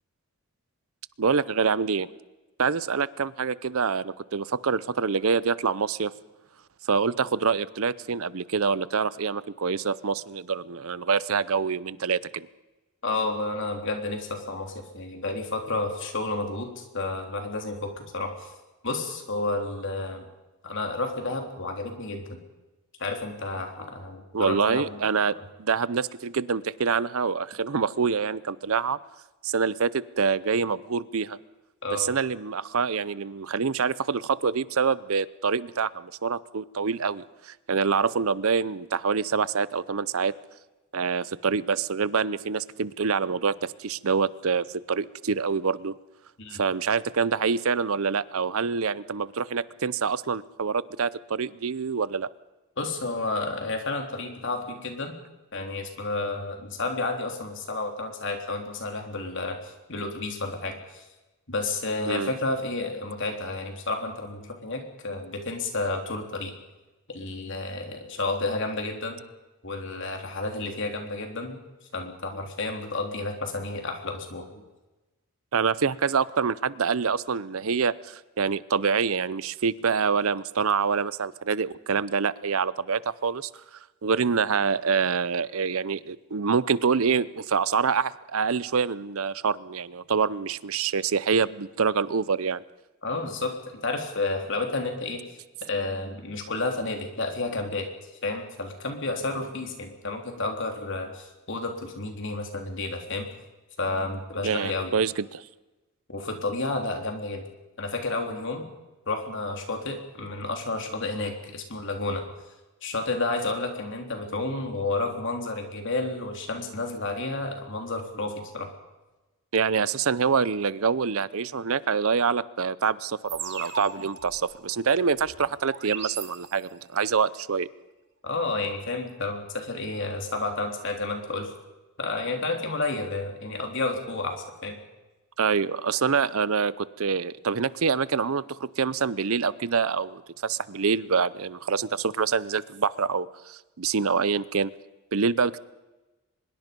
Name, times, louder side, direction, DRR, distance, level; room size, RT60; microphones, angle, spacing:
voice 1, 1.2-2.1 2.6-6.1 6.9-12.5 24.3-29.0 29.4-31.4 31.9-40.3 40.9-45.9 46.5-52.3 62.1-62.3 75.5-83.5 84.0-92.6 104.4-105.4 119.5-127.7 135.4-144.7 145.1-145.6, right 5 dB, 70° right, 18 dB, 0.7 m, -26 dB
voice 2, 13.0-18.5 18.8-20.3 20.6-22.4 23.0-25.0 31.8-32.1 46.4-46.6 52.8-55.1 55.5-61.0 61.5-66.5 67.1-69.2 69.6-71.6 71.9-74.6 93.0-95.2 95.6-97.9 98.2-103.3 103.8-104.9 106.1-107.4 107.8-108.7 109.1-112.2 112.8-118.7 128.2-131.5 132.0-134.8, left 2 dB, 55° left, 4 dB, 3.6 m, -31 dB
sound 1, 123.3-126.9, right 7 dB, 50° right, 2.0 m, -38 dB
24.0 x 21.5 x 5.3 m, 1.1 s
head